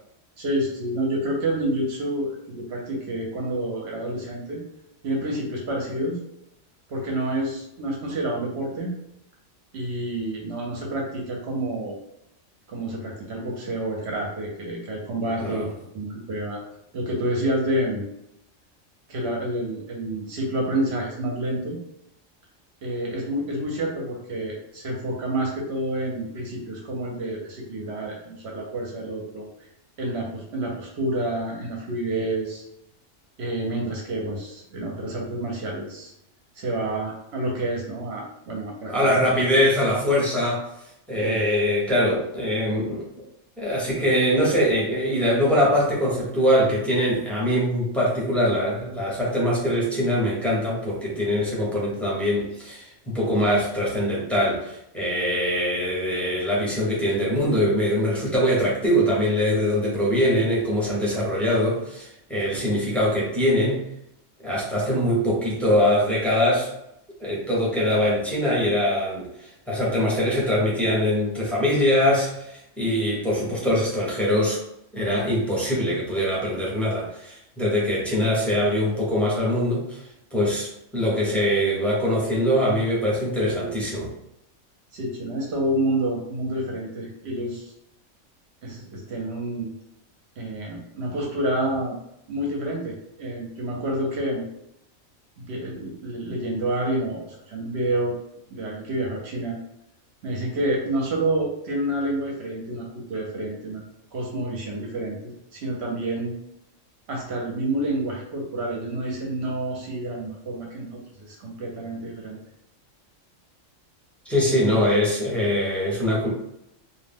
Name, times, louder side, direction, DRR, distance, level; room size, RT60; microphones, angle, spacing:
voice 1, 0.4-4.6 5.0-6.2 6.9-8.9 9.7-12.0 12.7-16.6 16.9-18.1 19.1-21.8 22.8-29.5 30.0-32.6 33.4-36.1 36.6-39.5 41.2-41.4 84.9-87.7 88.6-89.7 90.4-91.9 92.3-94.4 95.4-98.2 98.5-99.6 100.2-103.8 104.1-106.3 107.1-112.4, right 1 dB, 60° right, -1 dB, 0.8 m, -28 dB
voice 2, 38.8-40.6 41.1-43.0 43.6-63.8 64.4-66.7 67.2-69.3 69.7-74.6 74.9-80.0 80.3-84.1 114.3-116.3, equal, ahead, -7 dB, 0.5 m, -23 dB
2.5 x 2.1 x 3.4 m, 0.80 s
omnidirectional pair, 1.4 m